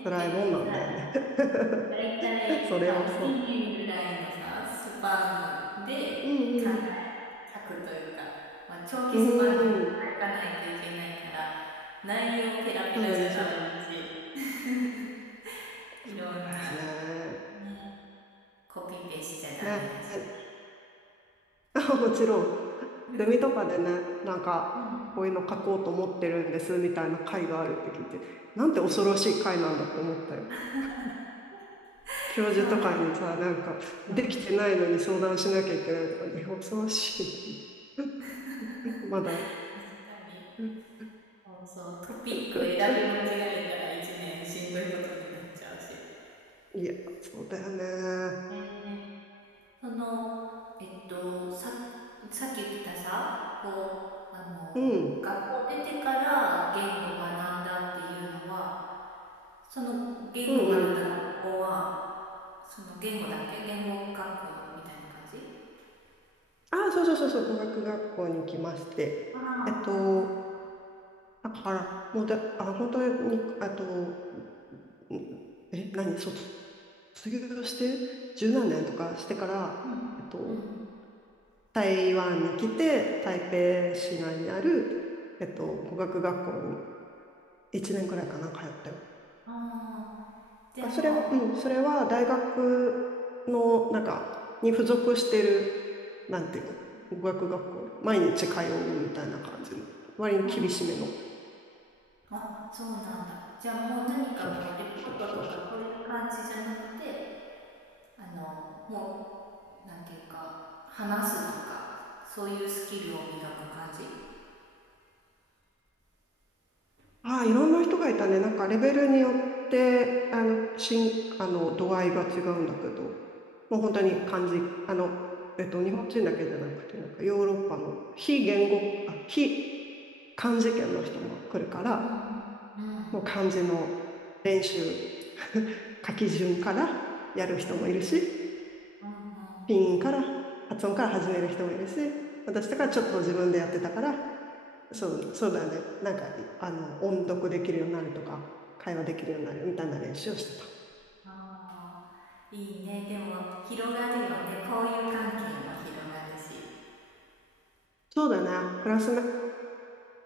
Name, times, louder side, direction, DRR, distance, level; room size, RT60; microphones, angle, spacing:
voice 1, 0.0-1.9 2.5-3.3 6.2-6.8 9.1-10.0 13.0-13.8 16.4-17.4 19.6-19.8 20.1-20.2 21.7-22.5 23.2-24.7 25.2-30.6 32.3-37.6 38.0-38.1 38.8-39.5 40.6-40.7 42.3-43.0 46.7-46.9 47.3-48.4 54.7-55.2 60.5-60.9 66.7-69.1 69.9-70.3 71.4-71.9 72.1-74.4 75.1-75.2 75.7-76.5 77.2-78.0 78.4-79.7 80.3-80.5 81.7-84.9 85.4-86.8 87.7-89.0 90.8-93.0 93.5-94.2 94.6-95.7 96.3-96.7 97.1-99.8 100.2-101.1 104.4-104.6 105.4-105.5 117.2-119.4 119.7-123.1 123.7-125.2 125.6-129.5 130.4-132.0 133.1-133.9 134.4-135.0 135.4-137.0 137.3-138.3 139.7-140.3 140.7-142.1 142.5-144.2 144.9-148.5 148.8-150.7 158.2-159.2, right 1 dB, 5° right, 0 dB, 0.5 m, -28 dB
voice 2, 1.9-6.2 6.6-7.0 7.5-8.3 8.7-9.7 10.0-15.1 15.4-16.8 17.5-17.9 18.7-20.0 20.3-20.4 23.1-23.3 24.7-25.0 30.5-31.0 31.5-31.6 32.0-33.0 34.1-34.2 38.2-39.0 39.2-39.4 40.1-40.4 41.4-46.0 48.5-49.0 49.8-50.2 50.8-51.7 52.2-53.9 54.3-54.9 55.2-58.7 59.7-61.8 62.7-65.4 69.3-70.3 79.8-80.0 80.4-80.7 85.5-85.7 89.5-90.1 90.7-91.2 96.9-97.1 100.4-100.6 102.3-102.5 102.7-103.3 103.6-107.2 108.2-109.1 109.8-110.5 110.9-111.8 112.3-114.1 123.8-124.1 132.0-132.4 132.7-133.1 137.7-137.9 139.0-139.6 141.1-141.3 142.8-143.1 144.9-145.1 151.2-152.3 152.5-156.6, right 1 dB, 55° right, -6 dB, 1.6 m, -34 dB
8.7 x 7.0 x 3.3 m, 2.9 s
head